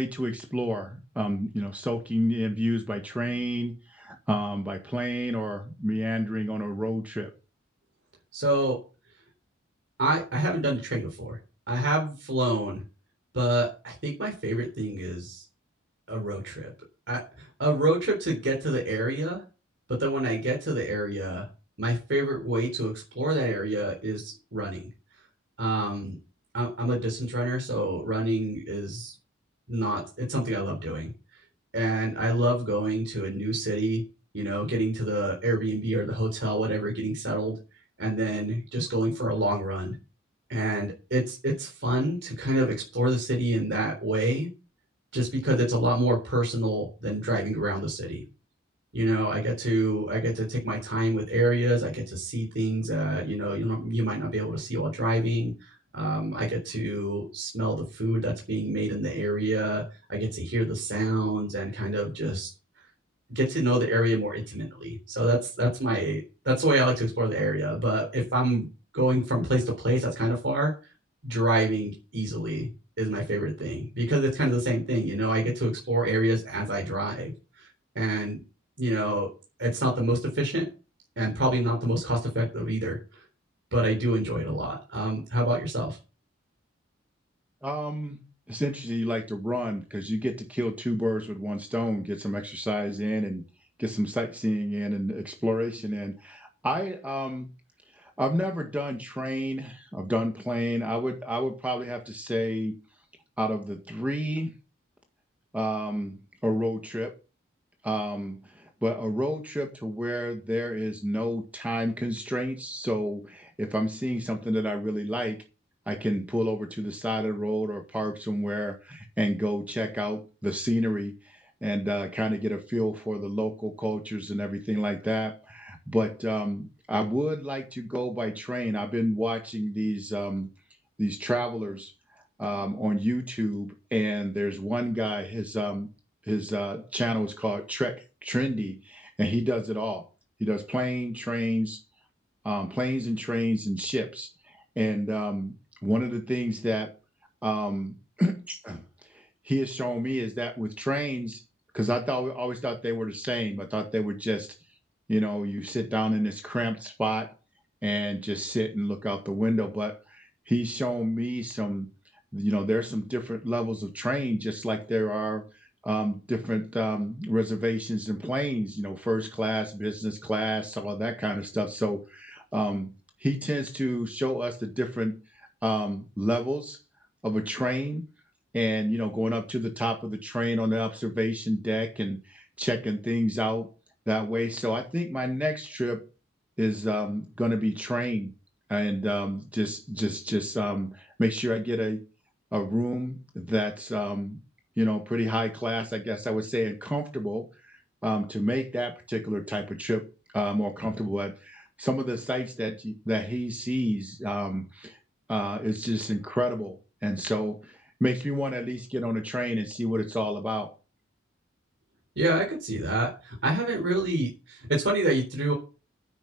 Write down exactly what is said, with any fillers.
to explore, um, you know, soaking in views by train, um, by plane, or meandering on a road trip? So I, I haven't done the train before. I have flown, but I think my favorite thing is a road trip. I, a road trip to get to the area, but then when I get to the area, my favorite way to explore that area is running. Um, I'm, I'm a distance runner, so running is not, it's something I love doing. And I love going to a new city, you know, getting to the Airbnb or the hotel, whatever, getting settled, and then just going for a long run. And it's it's fun to kind of explore the city in that way, just because it's a lot more personal than driving around the city. You know, I get to I get to take my time with areas. I get to see things that, you know, you know, you might not be able to see while driving. Um, I get to smell the food that's being made in the area. I get to hear the sounds and kind of just get to know the area more intimately. So that's that's my that's the way I like to explore the area. But if I'm going from place to place that's kind of far, driving easily is my favorite thing, because it's kind of the same thing. You know, I get to explore areas as I drive, and you know, it's not the most efficient and probably not the most cost effective either, but I do enjoy it a lot. Um, how about yourself? Um, it's interesting you like to run because you get to kill two birds with one stone, get some exercise in and get some sightseeing in and exploration in. I um I've never done train, I've done plane. I would I would probably have to say out of the three, um, a road trip. Um, but a road trip to where there is no time constraints. So if I'm seeing something that I really like, I can pull over to the side of the road or park somewhere and go check out the scenery and uh, kind of get a feel for the local cultures and everything like that. But um, I would like to go by train. I've been watching these um, these travelers um, on YouTube, and there's one guy, his um, his uh, channel is called Trek Trendy, and he does it all. He does plane, trains, um, planes and trains and ships. And um, one of the things that um, he has shown me is that with trains, because I thought always thought they were the same. I thought they were just, you know, you sit down in this cramped spot and just sit and look out the window. But he's shown me some, you know, there's some different levels of train, just like there are um, different um, reservations and planes, you know, first class, business class, all that kind of stuff. So um, he tends to show us the different um, levels of a train, and, you know, going up to the top of the train on the observation deck and checking things out that way. So I think my next trip is um, going to be train, and um, just just just um, make sure I get a a room that's um, you know, pretty high class, I guess I would say, and comfortable um, to make that particular type of trip uh, more comfortable. At some of the sites that that he sees um, uh, is just incredible, and so makes me want to at least get on a train and see what it's all about. Yeah, I could see that. I haven't really. It's funny that you threw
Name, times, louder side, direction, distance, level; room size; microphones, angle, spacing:
voice 1, 0.0-7.3 87.6-93.4 93.8-97.5 98.2-102.8 103.4-104.5 105.5-107.1 107.8-115.4 115.9-121.1 121.6-130.5 131.0-131.9 132.4-135.9 136.3-140.0 140.4-141.8 142.4-145.5 145.8-146.9 147.4-148.8 149.1-151.4 151.7-154.5 155.1-157.3 157.8-161.9 162.3-165.5 165.8-172.9 173.2-175.2 175.6-176.8 177.2-178.0 178.5-183.7 184.1-186.0 186.6-188.3 188.7-192.0 192.5-194.4 194.8-197.5 198.0-200.1 200.3-205.0 205.3-210.7, equal, 10° right, 1.8 m, -29 dB
voice 2, 8.3-8.8 10.0-11.4 11.7-12.8 13.3-15.4 16.1-16.7 17.1-19.4 20.0-21.5 21.8-24.9 25.6-26.2 26.5-29.1 29.7-31.1 31.7-34.0 34.3-37.6 38.0-40.0 40.5-44.5 45.1-48.2 48.9-59.8 60.1-62.5 63.3-66.2 66.4-70.7 71.2-72.7 73.0-77.7 78.0-78.4 78.8-79.3 79.6-80.7 81.2-83.2 83.7-86.0 212.2-215.5, right 1 dB, 65° right, 3.9 m, -27 dB
10.5 x 9.2 x 6.1 m
head